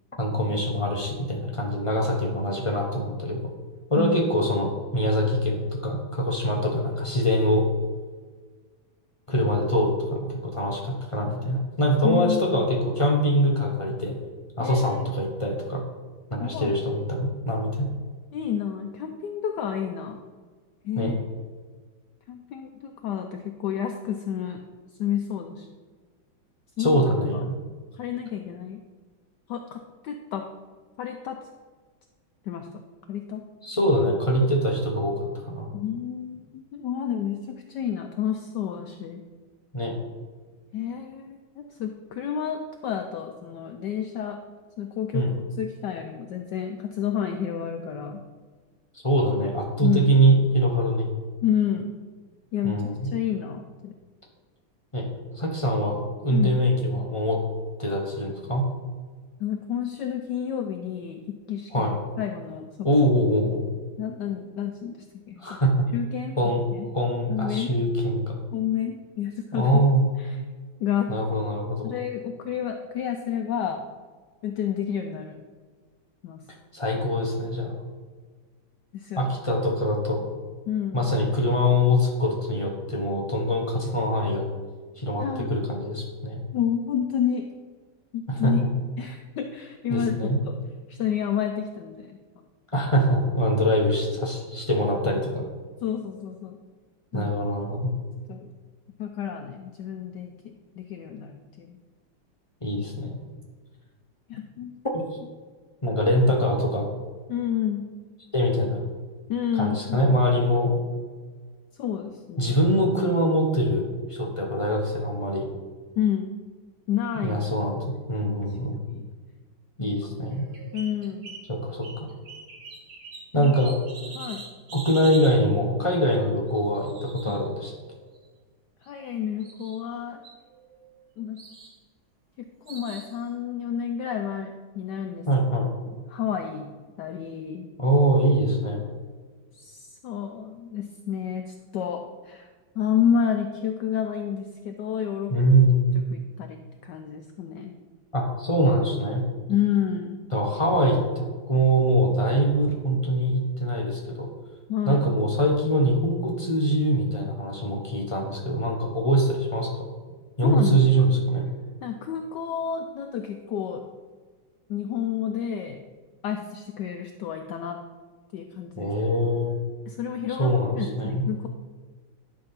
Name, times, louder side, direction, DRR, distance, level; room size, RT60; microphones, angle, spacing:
voice 1, 0.2-3.4 3.9-7.7 9.3-14.2 14.6-15.8 16.3-17.9 21.0-21.1 26.8-27.5 33.6-35.7 39.7-39.9 45.1-45.3 49.0-51.1 52.6-53.1 54.9-55.1 55.3-57.4 57.8-58.7 61.7-61.9 62.8-63.7 65.4-65.9 66.4-66.6 66.9-68.4 69.5-70.1 71.1-71.9 76.7-77.7 79.2-80.3 80.9-84.5 85.0-86.4 88.3-88.7 89.9-90.4 92.7-95.5 97.1-97.9 102.6-103.1 104.9-105.1 105.8-106.9 108.3-108.8 109.5-110.7 112.4-113.8 114.1-115.5 117.2-118.8 119.8-120.4 121.5-122.1 123.3-123.8 124.7-127.7 135.3-135.7 137.8-138.8 145.3-145.8 148.1-149.3 150.3-154.3 154.9-159.7 160.4-161.5 168.8-169.6 170.4-171.2, equal, 35° left, -1 dB, 0.4 m, -23 dB
voice 2, 12.0-12.6 14.6-15.0 16.4-16.7 18.3-20.2 20.8-21.2 22.3-24.6 25.0-25.7 26.8-27.0 27.3-27.4 27.9-28.8 29.5-30.4 31.0-31.4 32.5-32.7 33.1-33.4 35.7-39.2 40.7-44.4 44.8-45.3 45.6-48.2 49.8-50.2 51.4-51.9 52.5-53.9 56.3-56.6 59.4-61.9 62.2-62.7 64.0-65.6 65.9-66.4 66.7-66.9 67.3-67.7 68.5-69.7 70.2-70.4 70.8-71.1 71.8-73.8 74.4-75.4 76.2-76.4 78.9-79.3 80.7-81.0 85.2-85.5 86.5-87.5 88.1-88.6 89.0-90.2 90.4-90.5 90.9-92.2 93.4-93.5 95.8-96.6 97.1-97.3 98.3-98.5 99.0-101.8 104.3-104.7 107.3-107.8 109.3-110.0 111.8-112.6 116.0-116.3 116.9-117.4 118.7-119.1 119.8-119.9 120.7-121.3 123.3-123.5 124.1-124.4 127.3-127.4 128.8-130.2 131.2-131.4 132.4-135.3 135.8-136.7 137.0-137.7 139.5-142.5 142.8-145.3 146.1-147.8 149.5-150.2 154.7-155.0 160.4-161.1 161.8-163.8 164.7-165.8 166.2-167.8 168.3-168.9 169.9-171.5, left 9 dB, 70° left, 4 dB, 1.1 m, -30 dB
sound 1, 120.3-121.5 121.8-125.4 126.5-128.0 128.8-129.1 129.4-130.0 130.2-131.0 131.4-131.7 132.7-133.2, right 3 dB, 60° right, 2.1 m, -43 dB
11.0 x 3.7 x 5.7 m, 1.4 s
omnidirectional pair, 2.3 m